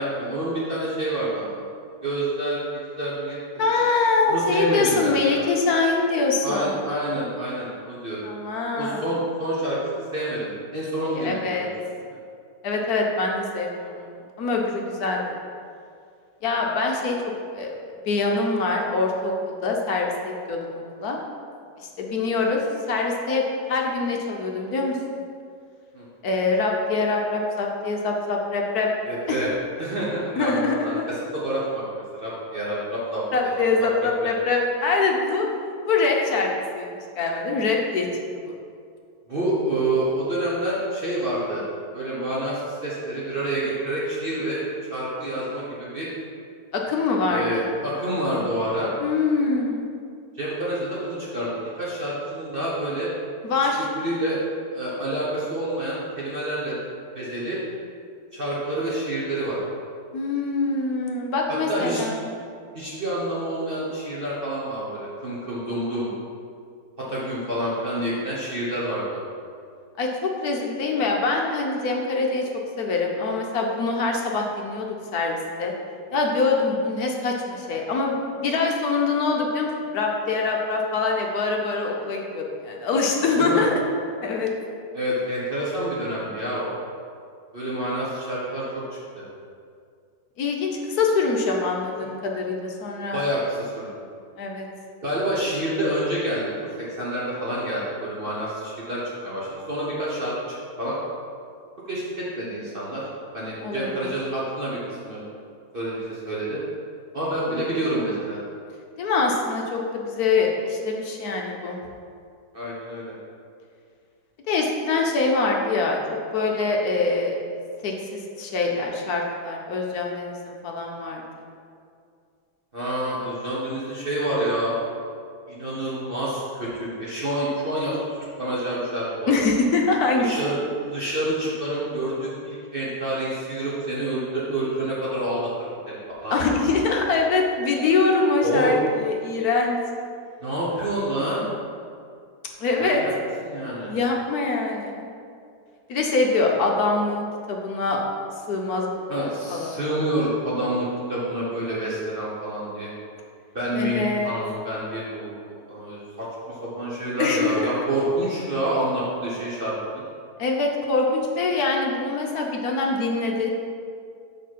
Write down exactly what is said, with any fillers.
Tabii, bunun bir tane şeyi vardı ama. Gözler, dişler Ha, neydi? Unuttum şey onu diyorsun, ya. Melike Şahin Aynen, diyorsun. aynen, aynen onu diyorum. O son Tamam. son şarkısını sevmedim. En son onu dinledim böyle Evet. sürekli. Evet, evet, ben de sevmiyorum onu. Ama öbürü güzeldi. Ya ben şey çok e, bir yanım var ortaokulda serviste gidiyordum okula. İşte biniyoruz. Serviste hep her gün ne çalıyordu biliyor musun? Hı. Ee, rap diye rap rap zap diye zap zap rap rap. Rap, rap. Tamam, arkasında Goraş var mesela. Rap diye rap rap zap diye Rap diye zap zap zap rap rap rap. rap. Aynen bu, bu rap şarkısıymış galiba değil mi? Rap diye çıktı bu. Bu e, o dönemler şey vardı. Böyle manasız sesleri bir araya getirerek şiir ve şarkı yazma gibi bir Akım mı e, vardı? akım vardı o ara. Hmm. Cem Karaca da bunu çıkardı. Birkaç şarkısının daha böyle Var. hiç birbiriyle e, alakası olmayan kelimelerle bezeli şarkıları ve şiirleri var. Hmm. Bak Hatta hiç mesela. hiçbir anlamı olmayan şiirler falan var böyle. Kım kım dum dum, Patagül falan filan diye giden şiirler vardı. Ay çok rezil değil mi ya? Ben hani Cem Karaca'yı çok severim ama mesela bunu her sabah dinliyorduk serviste. Ya diyordum bu ne saçma şey. Ama bir ay sonunda ne oldu biliyor musun? Rap diye rap rap falan diye bağıra bağıra okula gidiyordum yani. Alıştım. Değil mi? Evet. Evet, enteresan bir dönemdi ya o. Böyle manasız şarkılar çok çıktı. İlginç, kısa sürmüş ama anladığım kadarıyla sonra. Bayağı kısa sürdü. Evet. Galiba şiirde önce geldi. Bu seksenlerde falan geldi. Böyle manasız şiirler çıkmaya başladı. Sonra birkaç şarkı çıktı falan. Çok eşlik etmedi insanlar. Hani Cem Olabilir. Karaca'nın aklına bir kısmı söylediyse söyledi. Ama ben bile biliyorum mesela. Değil mi aslında çok da bize işlemiş yani bu. Aynen öyle. Bir de eskiden şey vardı ya çok böyle e, seksist şeyler, şarkılar. Özcan Deniz'in falan vardı. Ha, Özlem Deniz'in şey var ya. İnanılmaz kötü. Ve şu an şu an yapıp tutuklanacağım bir şarkı var. Hangisi? Dışarı, dışarı çıkarım gördüğüm ilk entariyi sıyırıp seni öldür, öldürene kadar ağlatırım seni falan. Ay, evet biliyorum o O şarkıyı. İğrenç. ne yapıyorsun lan? Evet. Manyak mısın yani? Yapma yani. Bir de şey diyor adamlığın kitabına sığmaz bu Ha, konu falan. sığmıyor adamlık kitabına böyle beslenem falan diye. Ben miyim Evet. tanrım ben diye doğdu falan. Öyle saçma sapan şeyler ya. Ya korkunç ya anlattığı şey şarkının. Evet korkunç ve yani bunu mesela bir dönem dinledi.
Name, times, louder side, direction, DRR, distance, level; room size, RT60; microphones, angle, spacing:
voice 1, 0.0-1.6 2.0-3.8 4.3-5.4 6.4-8.2 8.8-11.7 12.0-12.2 25.9-26.0 29.1-29.5 29.8-33.5 34.0-34.1 39.3-41.6 41.9-44.6 44.9-46.1 47.3-48.9 50.3-53.1 53.8-54.4 54.7-56.8 57.1-57.6 58.3-59.6 61.5-62.0 62.7-66.1 67.0-69.2 83.2-83.6 84.9-86.8 87.5-88.8 89.2-89.3 93.1-94.0 95.0-100.3 100.8-101.0 101.9-103.1 103.3-105.2 105.7-106.6 107.1-108.4 112.5-113.1 122.7-124.8 125.5-128.0 128.4-129.4 130.2-130.6 130.9-136.4 138.4-138.8 140.4-141.4 142.8-143.1 143.5-144.0 149.1-152.9 153.5-160.0, right 1 dB, 40° right, -7 dB, 0.9 m, -28 dB
voice 2, 3.6-6.8 8.2-9.0 11.0-11.7 12.6-15.2 16.4-17.2 17.5-17.7 18.0-21.2 21.8-22.6 22.9-25.0 26.2-28.9 29.3-29.5 30.4-31.2 33.3-35.5 35.9-36.9 37.2-38.1 38.4-38.5 46.7-47.6 49.0-49.9 53.4-53.9 60.1-62.3 70.0-72.5 72.8-75.7 76.1-83.8 84.2-84.5 90.4-93.2 94.4-94.7 103.6-104.1 109.0-111.8 114.5-116.0 116.3-117.4 117.8-121.2 129.3-130.3 136.3-139.8 142.6-143.0 143.9-145.2 145.9-148.0 148.5-149.8 153.7-154.3 157.2-157.7 160.4-163.5, left 3 dB, 65° left, 0 dB, 1.1 m, -24 dB
6.4 x 4.9 x 4.5 m, 2.3 s
omnidirectional pair, 2.0 m